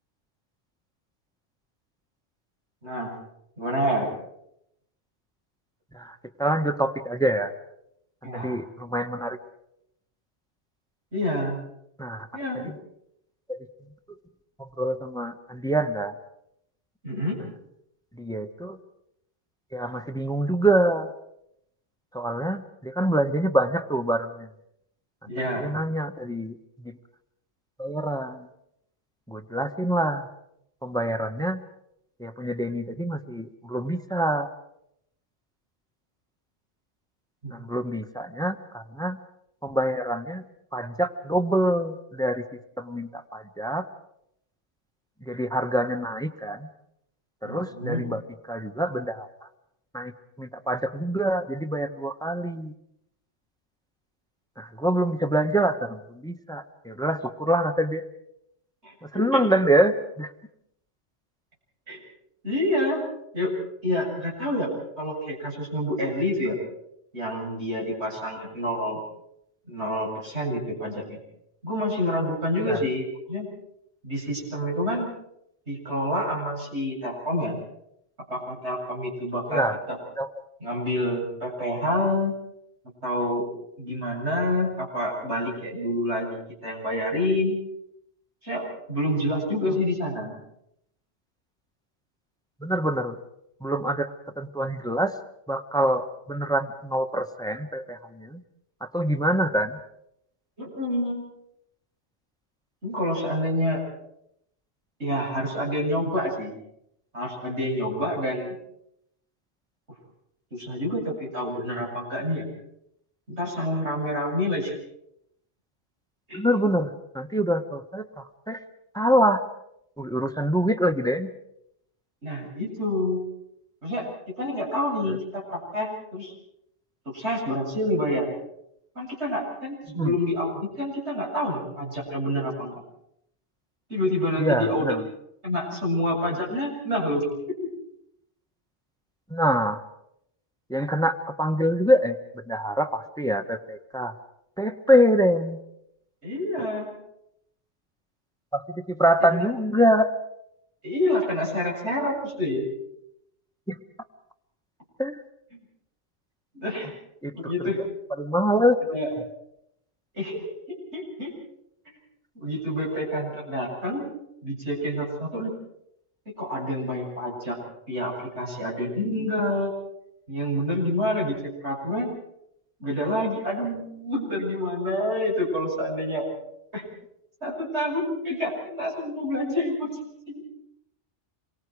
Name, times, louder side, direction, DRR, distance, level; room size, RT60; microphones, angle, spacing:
voice 1, 2.8-3.2 3.6-4.1 8.2-8.6 11.1-11.6 12.3-12.7 17.0-17.4 25.3-25.7 37.4-37.5 47.4-48.0 58.8-59.4 61.9-62.0 62.4-63.0 63.3-63.5 63.8-64.7 65.0-66.6 67.1-69.0 69.7-71.2 71.6-73.5 74.0-75.1 75.7-77.6 78.3-80.0 80.6-82.4 83.0-83.5 83.8-87.6 88.4-90.3 100.6-101.2 102.8-103.8 105.0-106.6 107.1-108.6 110.5-112.4 113.3-114.7 116.3-116.4 122.2-123.2 123.8-124.1 124.4-126.3 127.0-128.3 128.9-132.8 133.9-134.9 135.4-137.2 137.6-137.7 146.2-146.9 149.4-149.5 150.8-152.7 156.5-156.9 157.3-157.8 158.9-159.1 160.1-161.3 162.3-164.1 164.4-165.5 166.4-167.6 167.9-169.7 170.3-171.3 171.6-172.1 172.8-176.3 176.7-176.8 177.4-179.9 180.3-180.4, left 1 dB, 70° right, -3 dB, 8.2 m, -28 dB
voice 2, 5.9-7.5 8.2-9.4 12.0-12.3 12.5-12.7 13.5-13.7 14.6-16.1 18.2-18.8 19.7-21.1 22.1-24.5 25.6-26.6 27.8-28.5 29.3-30.3 30.8-31.6 32.2-34.5 37.5-39.2 39.6-40.4 40.7-42.4 42.8-43.8 45.2-46.7 47.4-48.2 48.5-49.3 49.9-50.1 50.4-52.7 54.6-58.0 59.0-60.3 72.7-72.9 79.5-79.8 80.2-80.3 92.6-93.2 93.6-94.1 94.4-95.2 95.5-98.4 98.8-99.8 116.3-118.6 118.9-119.4 120.0-121.3 129.9-130.1 134.4-135.0 139.3-139.8 140.7-142.2 142.5-144.1 144.6-145.6 148.5-150.1 153.7-153.8 155.0-155.2 157.2-157.5 158.2-158.8, equal, 5° left, 8 dB, 1.0 m, -25 dB
27.0 x 23.5 x 4.8 m, 0.76 s
omnidirectional pair, 1.2 m